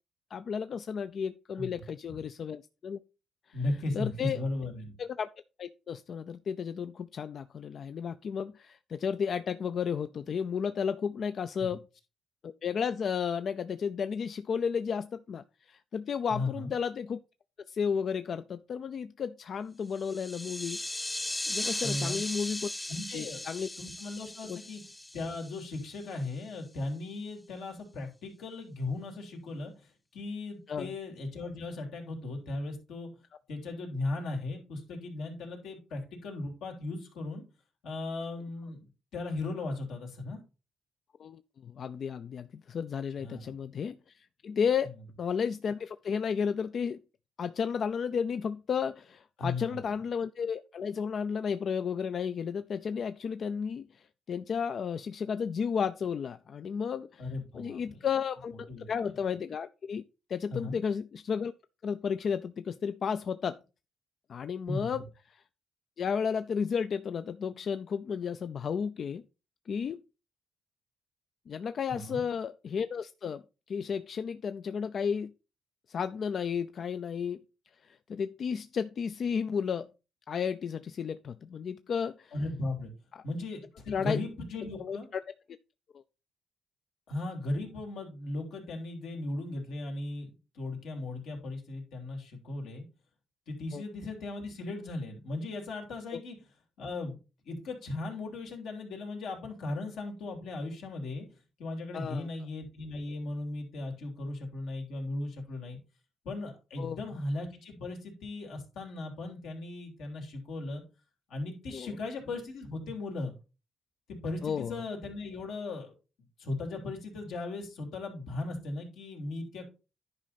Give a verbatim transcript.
आपल्याला कसं ना, की एक कमी हं. लेखायची वगैरे सवय असते ना, नक्कीच, तर ते नक्कीच. बरोबर आहे. आपल्याला माहीत नसतं ना, तर ते त्याच्यातून खूप छान दाखवलेलं आहे आणि बाकी मग त्याच्यावरती अटॅक वगैरे होतो. तर ही मुलं त्याला खूप नाही का असं हं. अ, वेगळ्याच अ, नाही का त्याचे त्यांनी जे शिकवलेले जे असतात ना, तर ते हां, वापरून हां. त्याला ते खूप सेव्ह वगैरे करतात. तर म्हणजे इतकं छान तो बनवला आहे ना मूव्ही, म्हणजे कसं ना अरे वाह! चांगली मूव्ही म्हणजे चांगली तुमचं म्हणणं होतं असं, की त्या जो शिक्षक आहे अ, त्यांनी त्याला असं प्रॅक्टिकल घेऊन असं शिकवलं, की ते हां. याच्यावर ज्यावेळेस अटॅक होतो, त्यावेळेस तो हां. त्याचं जो ज्ञान आहे, पुस्तकी ज्ञान त्याला ते प्रॅक्टिकल रूपात यूज करून अं, त्याला हिरोला वाचवतात असं ना? हो, हो. अगदी, अगदी, अगदी तसंच झालेलं आहे अच्छा. त्याच्यामध्ये, की ते हं. नॉलेज त्यांनी फक्त हे नाही केलं, तर ते आचरणात आणलं नाही. त्यांनी फक्त हां, हां, आचरणात हां. आणलं म्हणजे आणायचं म्हणून आणलं नाही, प्रयोग वगैरे नाही केले. तर त्याच्याने ॲक्चुअली त्यांनी त्यांच्या अ, शिक्षकाचा जीव वाचवला आणि मग अरे म्हणजे बापरे! इतकं मग खूप मोठी नंतर काय गोष्ट आहे. होतं माहिती आहे का, की हां, त्याच्यातून हां. ते कसे स्ट्रगल करत परीक्षा देतात, ते कसं तरी पास होतात आणि हं, मग हं. ज्यावेळेला ते रिझल्ट येतो ना, तर तो क्षण खूप म्हणजे असं भावूक आहे, की ज्यांना काही हां, हां. असं हे नसतं, की शैक्षणिक त्यांच्याकडं काही साधनं नाहीत, काही नाही. तर ते तीसच्या तीस ही मुलं आय-आय-टीसाठी सिलेक्ट होतात. म्हणजे इतकं अरे बापरे! आ म्हणजे ती गरीब जे रडायचं लोकं रडायला घेतो. हो. हां, गरीब मग लोकं त्यांनी जे निवडून घेतले आणि तोडक्या-मोडक्या परिस्थितीत त्यांना शिकवले. ते हो. तिसरे तिसरे त्यामध्ये सिलेक्ट झाले. म्हणजे याचा अर्थ असा आहे, हो. की अ, इतकं छान मोटिव्हेशन त्यांनी दिलं म्हणजे आपण कारण सांगतो आपल्या आयुष्यामध्ये, की माझ्याकडे हे हां. नाहीये, ते नाहीये म्हणून मी ते अचीव्ह करू शकलो नाही किंवा मिळवू शकलो नाही. पण हो, एकदम हो. हलाखीची परिस्थिती असताना पण त्यांनी त्यांना शिकवलं आणि ते हो. शिकायच्या परिस्थितीत होते मुलं. ते हो. परिस्थितीचं त्यांनी एवढं स्वतःच्या परिस्थितीत ज्यावेळेस स्वतःला भान असते ना, की मी इतक्या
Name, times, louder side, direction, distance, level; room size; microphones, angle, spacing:
voice 1, 0.3-3.0 3.5-3.6 3.9-4.4 5.0-5.3 5.6-11.9 12.4-17.2 17.7-21.1 21.4-22.7 23.1-23.7 24.4-24.6 30.7-30.9 41.2-47.0 47.4-57.3 57.5-60.0 60.3-61.5 61.8-63.6 64.3-65.0 65.3-65.4 66.0-69.2 69.7-70.0 71.5-73.4 73.7-75.3 75.9-77.4 77.8-79.9 80.3-82.3 83.1-83.2 83.9-84.2 84.8-85.2 93.7-93.8 96.1-96.2 101.9-102.3 106.8-107.0 111.7-112.0 114.4-114.7, left 6 dB, 55° left, 0.4 m, -33 dB
voice 2, 3.5-4.9 11.6-11.7 16.3-16.7 21.8-22.2 22.9-23.4 23.8-24.8 25.1-33.1 33.5-37.4 37.8-40.4 43.2-43.5 49.4-49.8 57.2-58.0 58.7-58.9 60.5-60.8 64.7-64.9 71.9-72.2 82.3-82.9 83.2-85.1 87.1-92.9 93.5-96.4 96.8-97.2 97.4-101.2 101.6-105.8 106.2-110.8 111.3-113.3 114.1-115.9 116.4-119.6, left 2 dB, 80° left, 3.2 m, -37 dB
sound 1, 20.0-26.0, left 1 dB, 15° left, 0.7 m, -37 dB
10.5 x 5.1 x 4.1 m
cardioid pair, 90°, 0 cm